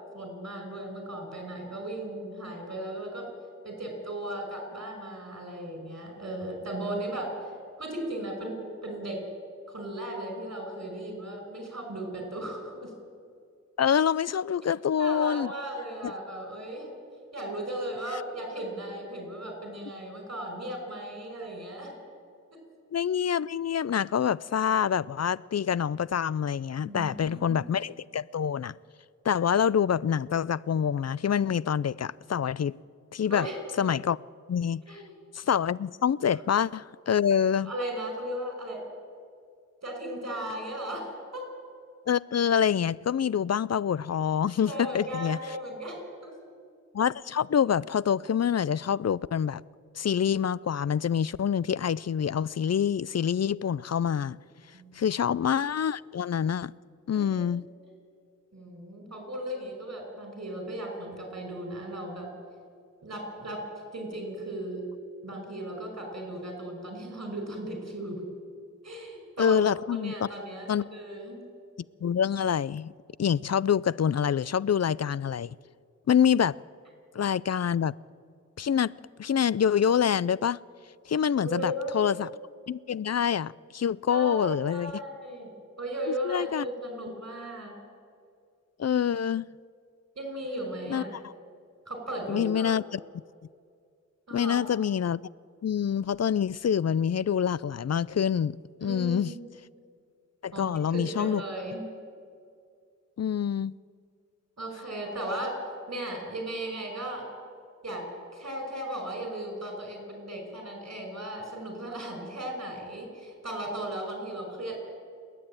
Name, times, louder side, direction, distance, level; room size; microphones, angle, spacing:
voice 1, 0.1-3.3 3.6-7.3 7.8-9.2 9.7-12.9 15.0-16.9 17.3-21.9 26.8-27.6 33.3-33.6 34.9-35.1 37.6-38.9 39.8-41.5 44.6-46.5 54.7-55.3 57.1-57.4 57.8-58.0 58.5-62.3 63.0-63.6 63.9-64.8 65.2-68.2 68.8-69.6 69.9-71.5 81.4-82.1 84.1-87.7 90.2-91.1 91.9-92.7 94.3-94.6 98.8-99.4 100.5-101.9 104.6-105.6 105.9-107.3 107.8-108.1 108.3-114.8, right 1 dB, 55° right, 5.9 m, -36 dB
voice 2, 13.8-15.5 16.0-16.1 22.9-28.7 29.2-32.8 33.1-33.5 33.8-34.2 34.5-34.8 35.3-37.7 42.1-45.4 46.9-49.6 49.9-54.4 54.9-56.7 57.1-57.6 69.4-70.3 70.7-70.8 72.0-72.9 73.2-75.5 76.1-76.5 77.1-77.9 78.6-78.9 79.2-80.6 81.1-82.3 82.7-84.9 86.2-86.7 88.8-89.5 90.9-91.3 92.3-93.0 94.3-95.2 95.6-99.3 100.4-101.4 103.2-103.8, left 8 dB, 55° left, 0.4 m, -26 dB
29.0 x 10.0 x 9.0 m
wide cardioid pair, 55°, 31 cm